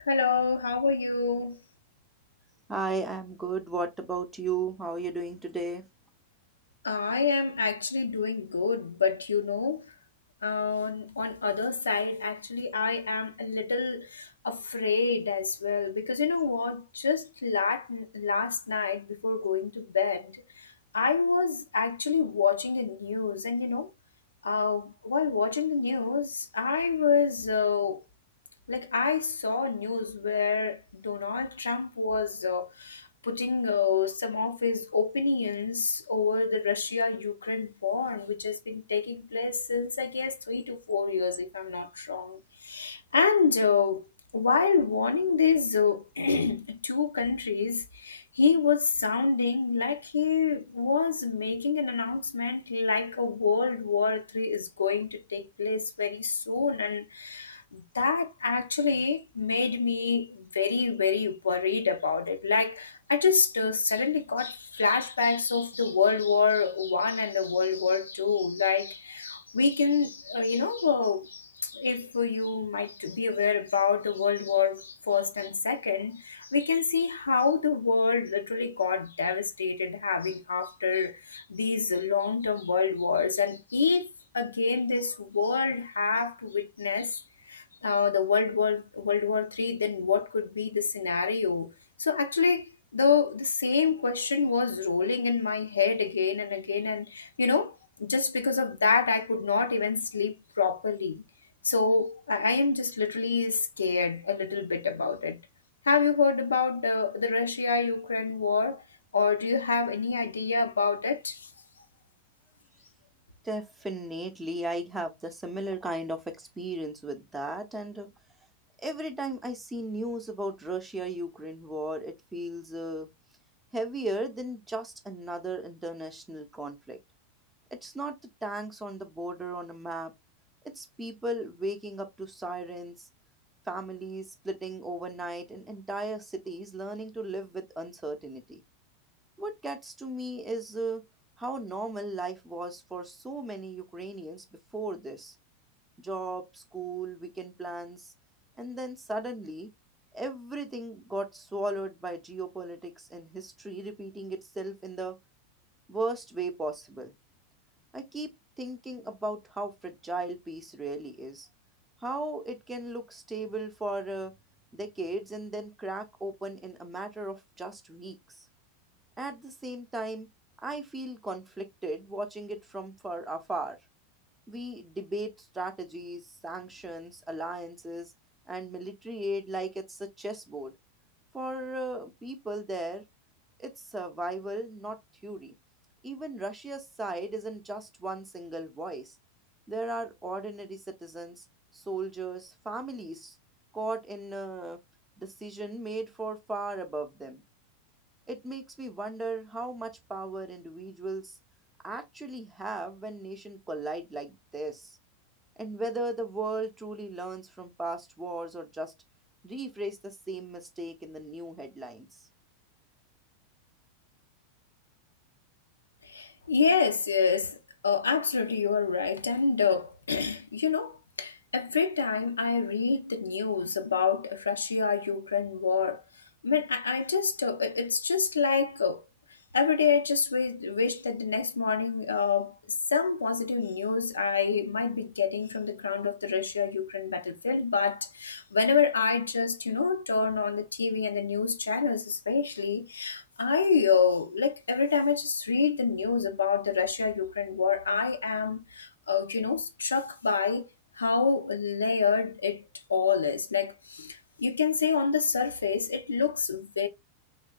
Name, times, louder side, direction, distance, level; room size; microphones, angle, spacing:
voice 1, 0.0-1.6 6.8-9.9 10.4-23.9 24.4-28.0 28.7-44.1 44.3-84.1 84.3-91.7 92.0-101.2 101.6-105.4 105.8-108.8 109.1-111.5 216.0-217.6 217.8-226.0 226.4-229.0 229.5-232.5 232.9-250.7 251.0-256.9, left 5 dB, 75° left, 0.3 m, -27 dB
voice 2, 2.7-5.8 113.4-118.1 118.8-123.1 123.7-127.0 127.7-130.1 130.6-133.1 133.7-138.6 139.4-141.0 141.4-144.4 144.7-145.3 146.0-148.1 148.6-149.7 150.1-155.2 155.9-157.1 157.9-161.5 162.0-164.3 164.7-168.5 169.2-170.3 170.6-173.8 174.5-178.1 178.5-180.7 181.3-183.0 183.6-185.5 186.0-189.1 189.7-191.4 191.7-193.3 193.7-194.8 195.2-197.4 198.3-201.4 201.8-205.0 205.6-208.9 209.4-212.1, right 2 dB, 10° right, 0.6 m, -36 dB
3.1 x 2.8 x 2.2 m
figure-of-eight pair, 90°, 0 cm